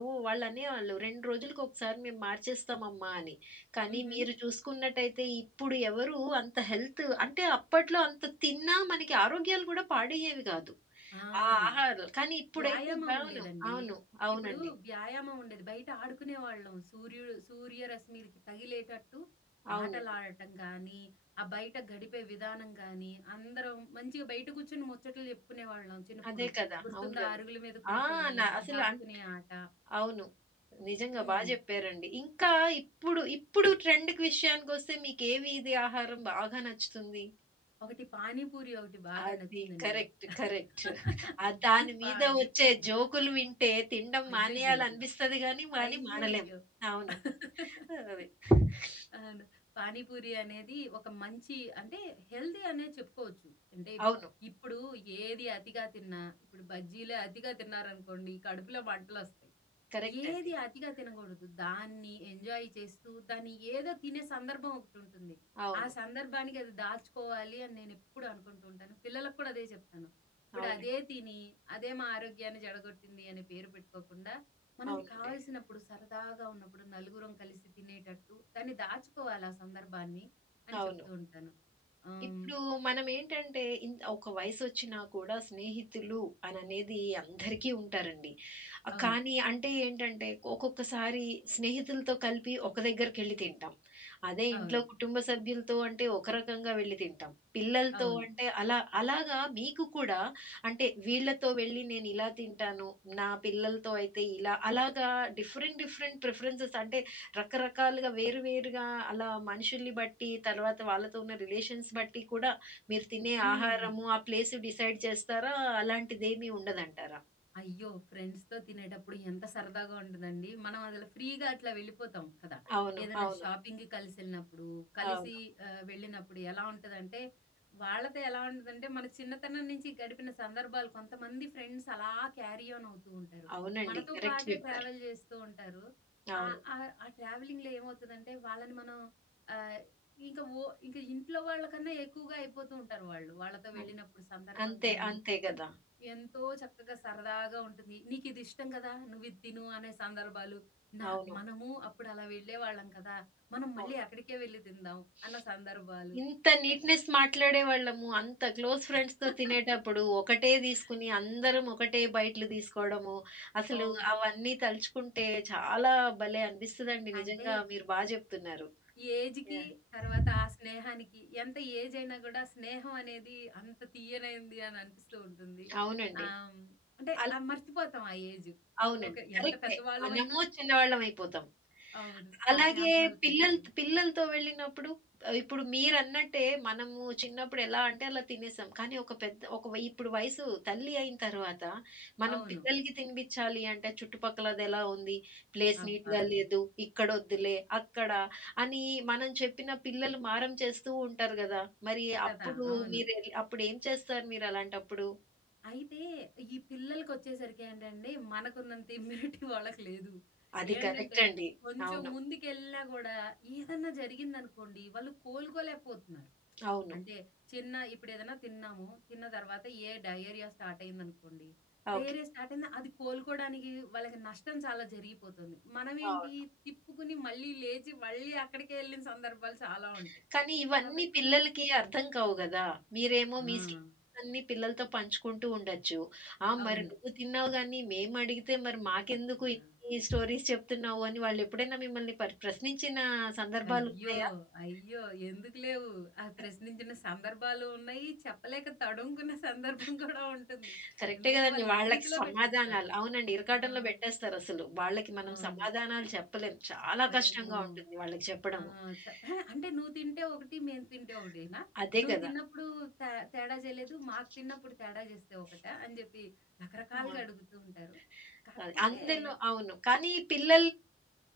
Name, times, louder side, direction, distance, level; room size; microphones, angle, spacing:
voice 1, 0.0-10.6 11.0-14.7 19.7-20.0 26.2-27.3 27.8-29.0 29.9-30.3 30.7-37.3 39.1-40.0 40.4-46.5 46.8-47.1 47.9-49.1 54.0-54.3 59.9-60.3 65.6-65.8 70.5-70.7 74.9-75.1 80.7-81.1 82.4-117.2 122.7-123.5 125.0-125.3 133.5-134.8 136.3-136.6 143.7-143.9 144.5-145.7 151.0-151.4 153.8-153.9 155.2-155.4 156.1-168.7 169.5-169.6 170.0-170.4 175.7-176.3 177.2-177.3 178.8-181.4 181.8-185.0 185.2-205.2 210.5-211.5 211.8-212.1 216.6-217.0 221.9-222.0 226.0-226.3 230.1-233.7 234.1-239.6 239.8-244.3 249.8-249.9 250.6-259.2 261.8-262.3 267.0-267.2 268.1-270.7, right 1 dB, 10° right, 0.6 m, -34 dB
voice 2, 3.9-4.3 11.1-11.8 12.6-13.9 14.3-19.2 19.7-21.1 21.4-26.5 26.8-29.7 31.1-31.6 37.8-40.0 40.3-40.4 40.8-41.3 41.7-42.7 44.3-45.0 45.8-46.6 47.1-47.9 49.1-49.5 49.8-54.0 54.4-59.5 60.0-65.4 65.7-70.1 70.5-74.4 74.8-80.3 80.7-81.5 82.0-82.5 88.9-89.1 94.5-94.8 97.9-98.2 113.4-113.9 117.5-122.6 123.0-127.3 127.7-133.5 133.8-135.9 136.3-139.1 139.5-139.9 140.2-145.2 146.0-150.6 150.9-153.2 153.5-156.2 159.2-159.5 163.7-164.1 167.1-167.6 169.0-175.7 176.1-178.5 178.8-180.4 181.9-183.3 192.3-192.6 195.8-196.2 202.2-203.0 205.6-210.2 210.6-211.2 211.6-216.3 216.9-217.2 217.5-221.5 221.9-230.1 230.8-231.3 233.4-233.9 236.6-236.9 239.4-239.7 243.6-252.7 253.5-254.0 255.2-255.7 257.1-257.8 258.5-261.7 262.0-266.3 266.6-268.0 268.4-268.6 268.9-269.3, left 3 dB, 55° left, 0.7 m, -43 dB
2.5 x 2.1 x 3.2 m
head